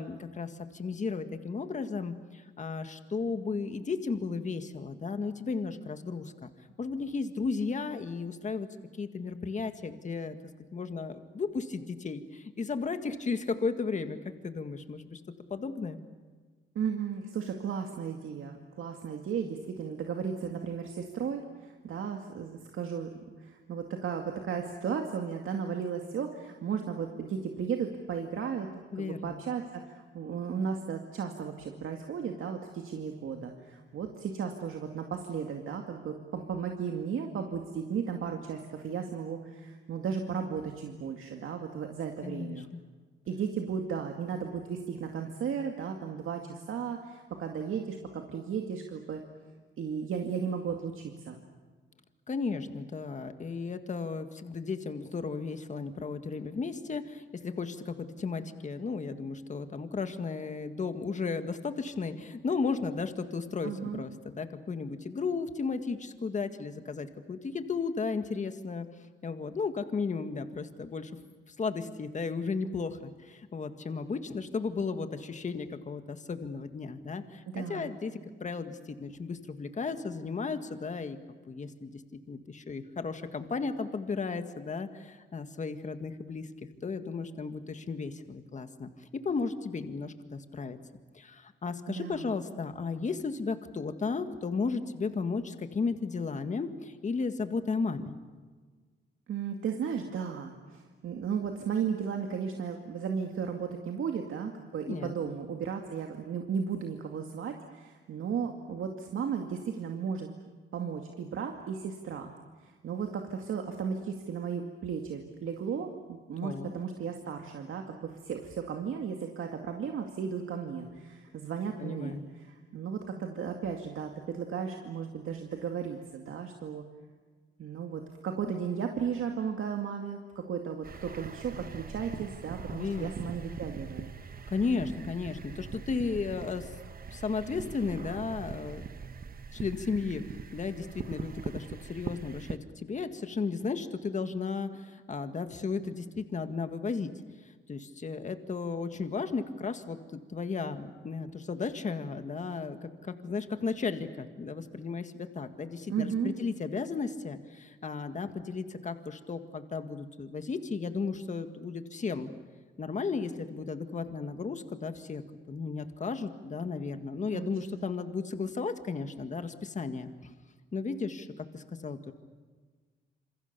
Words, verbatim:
как раз оптимизировать таким образом, а, чтобы и детям было весело, да, но и тебе немножко разгрузка. Может быть, у них есть друзья и устраиваются какие-то мероприятия, где, так сказать, можно выпустить детей и забрать их через какое-то время. Как ты думаешь, может быть, что-то подобное? Мгм. Слушай, классная идея, классная идея, действительно, договориться, например, с сестрой, да, с- скажу, ну вот такая, вот такая ситуация у меня, да, навалилось все, можно вот дети приедут, поиграют, как бы Верно. пообщаются. У у нас это часто вообще происходит, да, вот в течение года. Вот сейчас тоже вот напоследок, да, как бы по- помоги мне, побудь с детьми там пару часиков, и я смогу, ну, даже поработать чуть больше, да, вот в- за это время. Конечно. И дети будут, да, не надо будет вести их на концерт, да, там два часа, пока доедешь, пока приедешь, как бы, и я, я не могу отлучиться. Конечно, да. И это всегда детям здорово, весело, они проводят время вместе. Если хочется какой-то тематики, ну, я думаю, что там украшенный дом уже достаточный, но можно, да, что-то устроить им Мгм. просто, да, какую-нибудь игру в тематическую дать или заказать какую-то еду, да, интересную. Вот. Ну, как минимум, да, просто больше в сладостей, да, и уже неплохо, вот, чем обычно, чтобы было вот ощущение какого-то особенного дня, да. Хотя Да. дети, как правило, действительно очень быстро увлекаются, занимаются, да, и как бы если действительно это еще и хорошая компания там подбирается, да, а, своих родных и близких, то я думаю, что им будет очень весело и классно. И поможет тебе немножко, да, справиться. А скажи, Да. пожалуйста, а есть ли у тебя кто-то, кто может тебе помочь с какими-то делами или с заботой о маме? М, Ты знаешь, да. М, Ну вот с моими делами, конечно, за меня никто работать не будет, да, как бы и по Понятно. дому убираться я не не буду никого звать, но вот с мамой действительно может помочь и брат, и сестра. Но вот как-то все автоматически на мои плечи легло, м, может, О, потому что я старшая, да, как бы все, все ко мне, если какая-то проблема, все идут ко мне, звонят мне. понимаю. Ну вот как-то, д- опять же, да, ты предлагаешь, может быть, даже договориться, да, что ну вот в какой-то день я приезжаю, помогаю маме, в какой-то вот кто-то еще, подключайтесь, да, потому что я сама Верно. не вытягиваю. Конечно, конечно. То, что ты, э, с самый ответственный, да, э, член семьи, да, и действительно люди, когда что-то серьезное обращаются к тебе, это совершенно не значит, что ты должна, а, да, все это действительно одна вывозить. То есть, э, это очень важно, и как раз вот твоя, э, тоже задача, да, как как, знаешь, как начальника, да, воспринимай себя так, да, действительно Мгм. распределить обязанности, а, да, поделиться, как вы что, когда будут возить. И я думаю, что это будет всем нормально, если это будет адекватная нагрузка, да, все как бы, ну, не откажут, да, наверное. Но я думаю, что Точно. там надо будет согласовать, конечно, да, расписание. Но видишь, как ты сказала, тут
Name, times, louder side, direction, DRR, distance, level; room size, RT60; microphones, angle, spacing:
voice 1, 0.0-6.5 6.8-8.7 9.0-10.4 10.7-14.2 14.4-15.2 15.5-16.0 28.9-29.4 42.2-42.8 52.3-68.9 69.2-71.1 71.6-81.2 81.5-82.0 82.3-86.5 86.8-88.9 89.2-90.8 91.1-98.2 104.9-105.3 116.4-116.7 121.8-122.2 132.7-133.3 134.5-136.7 137.1-138.8 139.5-140.2 140.5-147.1 147.4-162.3 162.8-170.3 170.7-172.1, left 4 dB, 35° left, 8 dB, 1.8 m, -34 dB
voice 2, 16.8-23.1 23.4-42.7 43.3-49.2 49.8-51.4 63.6-64.0 77.5-77.9 91.9-92.3 99.3-110.3 110.7-112.3 112.6-126.8 127.6-134.1 155.9-156.4 167.3-167.9, right 7 dB, 80° right, 3 dB, 2.3 m, -35 dB
sound 1, 130.8-142.6, right 6 dB, 45° right, 1.2 m, -42 dB
28.5 x 27.5 x 6.8 m, 1.4 s
wide cardioid pair, 145°, 21 cm